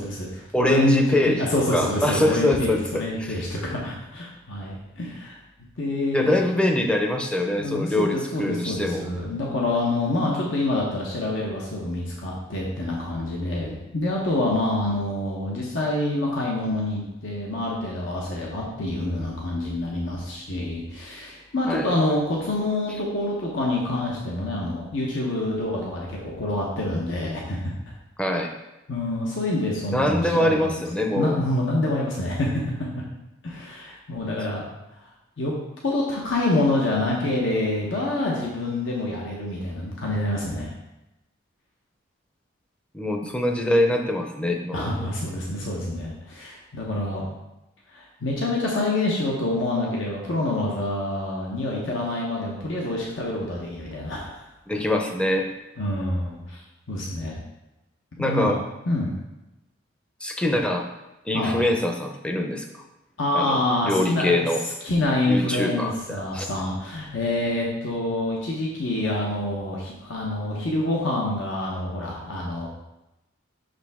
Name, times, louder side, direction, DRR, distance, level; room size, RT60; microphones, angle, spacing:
voice 1, 0.0-5.4 5.8-6.4 7.6-27.7 28.9-30.8 31.1-32.5 33.4-34.7 35.4-35.6 35.8-40.7 44.7-47.3 47.9-54.5 55.8-56.6 56.9-57.4 58.2-58.5 58.9-59.1 61.3-61.6 63.2-64.4 64.8-72.7, left 1 dB, 75° left, -2 dB, 1.0 m, -26 dB
voice 2, 0.5-3.5 6.1-9.1 21.7-21.9 28.2-28.5 29.9-31.4 42.9-44.9 54.7-55.5 58.2-58.6 60.2-60.9 61.3-62.7 63.3-63.6 63.9-64.6 65.3-66.5, left 1 dB, 5° left, 3 dB, 0.5 m, -24 dB
6.3 x 5.1 x 3.5 m, 0.95 s
head